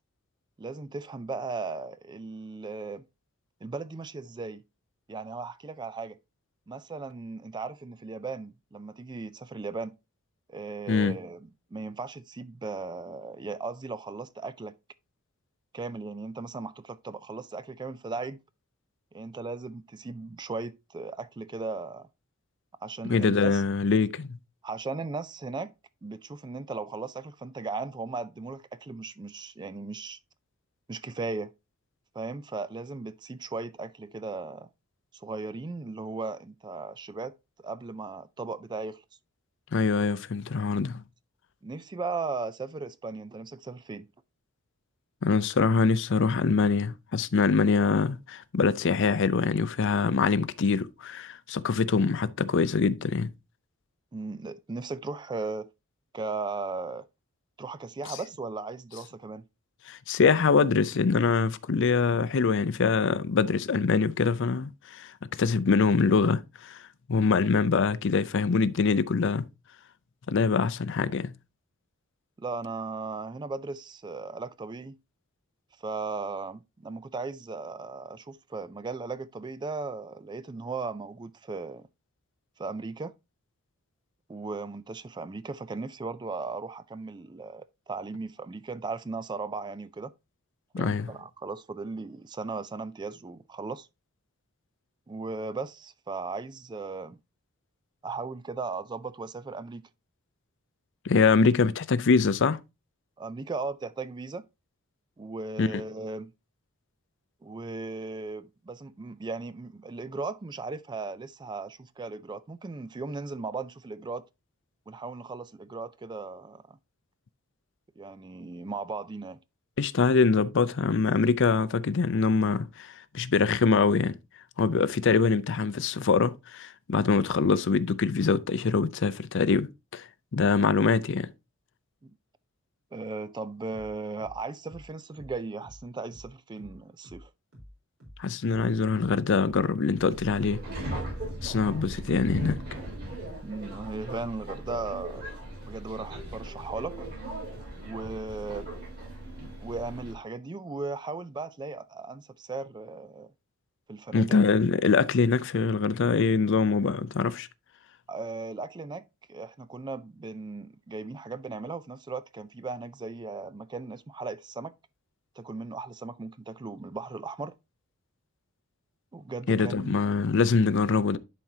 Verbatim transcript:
لازم تفهم بقى ال- البلد دي ماشية ازاي. يعني هحكي لك على حاجة. مثلا انت عارف ان في اليابان لما تيجي تسافر اليابان، امم. آه، ما ينفعش تسيب، آه، يعني قصدي لو خلصت اكلك كامل، يعني انت مثلا محطوط لك طبق خلصت اكل كامل فده عيب. يعني انت لازم تسيب شوية اكل كده ايه عشان ده ده الناس ليه كده؟ عشان الناس هناك بتشوف ان انت لو خلصت اكلك فانت جعان، فهم قدموا لك اكل مش مش يعني مش مش كفاية. فاهم؟ فلازم بتسيب شوية اكل كده صغيرين، اللي هو انت شبعت قبل ما الطبق بتاعي يخلص. ايوه ايوه فهمت الحوار ده. نفسي بقى اسافر اسبانيا. انت نفسك تسافر فين؟ انا الصراحه نفسي اروح المانيا، حاسس ان المانيا بلد سياحيه حلوه يعني، وفيها معالم كتير، ثقافتهم حتى كويسه جدا يعني. م- نفسك تروح، آه، ك تروحها كسياحة س- بس ولا عايز دراسة كمان؟ سياحه وادرس، لان انا في كليه حلوه يعني، فيها بدرس الماني وكده، فانا اكتسب منهم اللغه، وهم المان بقى كده يفهموني الدنيا دي كلها، فده يبقى احسن حاجه يعني. لا انا هنا بدرس آه، علاج طبيعي. فلما كنت عايز آه، اشوف مجال العلاج الطبيعي ده، لقيت ان هو موجود في في امريكا ومنتشر في امريكا. فكان نفسي برضو اروح اكمل آه، تعليمي في امريكا. انت عارف ان انا سنه رابعه يعني وكده. ايوه. فخلاص فاضل لي سنه سنه امتياز وخلص وبس. فعايز آه، احاول كده اظبط واسافر امريكا. هي امريكا بتحتاج فيزا صح؟ امريكا اه بتحتاج فيزا و امم. و بس م- يعني م- الاجراءات مش عارفها لسه. هشوف كده الاجراءات. ممكن في يوم ننزل مع بعض نشوف الاجراءات ونحاول نخلص الاجراءات كده يعني مع بعضينا يعني. قشطة عادي نظبطها، أما أمريكا أعتقد يعني إن هما مش بيرخموا أوي يعني. هو بيبقى في تقريبا امتحان في السفارة، بعد ما بتخلصوا بيدوك الفيزا والتأشيرة وبتسافر تقريبا، ده معلوماتي يعني. أه طب أه عايز تسافر فين الصيف الجاي؟ حاسس ان انت عايز تسافر فين الصيف؟ حاسس إن أنا عايز أروح الغردقة أجرب اللي أنت قلتلي عليه، بس أنا هتبسط يعني هناك. مم، هي فعلا الغردقة بجد برح- برشحها لك. و... واعمل الحاجات دي وحاول بقى تلاقي انسب سعر آه، في أنت الفنادق يعني. ال- الأكل هناك في الغردقة إيه نظامه بقى متعرفش؟ آه، الاكل هناك احنا كنا بن... جايبين حاجات بنعملها، وفي نفس الوقت كان في بقى هناك زي مكان اسمه حلقة السمك، تاكل منه احلى سمك ممكن تاكله من البحر الاحمر. وبجد إيه ده؟ طب كان ما لازم نجربه ده.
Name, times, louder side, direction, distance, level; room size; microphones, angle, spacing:
voice 1, 0.6-3.0 3.6-4.6 5.1-6.2 6.7-10.0 10.5-14.7 15.7-18.4 19.1-22.1 22.8-23.6 24.6-25.7 26.0-30.2 30.9-31.5 32.1-34.7 35.1-39.0 41.6-44.1 54.1-55.7 56.1-57.1 57.6-59.4 72.4-75.0 75.8-81.8 82.6-83.1 84.3-90.1 90.8-93.9 95.1-97.2 98.0-99.8 103.2-104.5 105.2-106.3 107.4-114.2 114.9-116.8 118.0-119.4 132.0-132.1 132.9-137.3 143.4-145.2 145.7-147.1 147.8-148.7 149.6-153.3 153.9-154.4 158.1-164.7 165.4-167.5 169.1-170.0, right 3 dB, 20° right, 0.3 m, -37 dB
voice 2, 23.1-24.4 39.7-41.0 45.2-53.3 59.9-65.1 65.4-66.8 67.1-69.5 70.3-71.3 90.7-91.1 101.1-102.6 105.6-105.7 119.8-124.1 124.6-129.7 129.9-130.0 130.3-131.3 138.2-140.6 141.4-142.6 154.1-157.5 169.5-171.2, left 5 dB, 60° left, 0.5 m, -24 dB
sound 1, 133.7-133.9 134.2-134.4 134.7-134.9 135.1-135.4 135.6-135.8 136.1-136.3 136.6-136.8 137.0-137.3 137.5-137.7 138.0-138.2 138.5-138.7 139.0-139.2 139.4-139.6 139.9-140.1 140.4-140.6 140.9-141.6 141.8-142.0 142.3-142.5 142.8-143.0 143.2-143.5 143.7-143.9 144.2-144.4 144.7-144.9 145.1-145.4 145.6-145.8 146.1-146.3 146.6-146.8 147.0-147.3 147.5-147.7 148.0-148.2 148.5-148.7, equal, 70° right, 3.9 m, -49 dB
Subway metro underground, 140.1-150.1, right 1 dB, 45° right, 5.1 m, -38 dB
11.0 x 4.6 x 2.7 m
head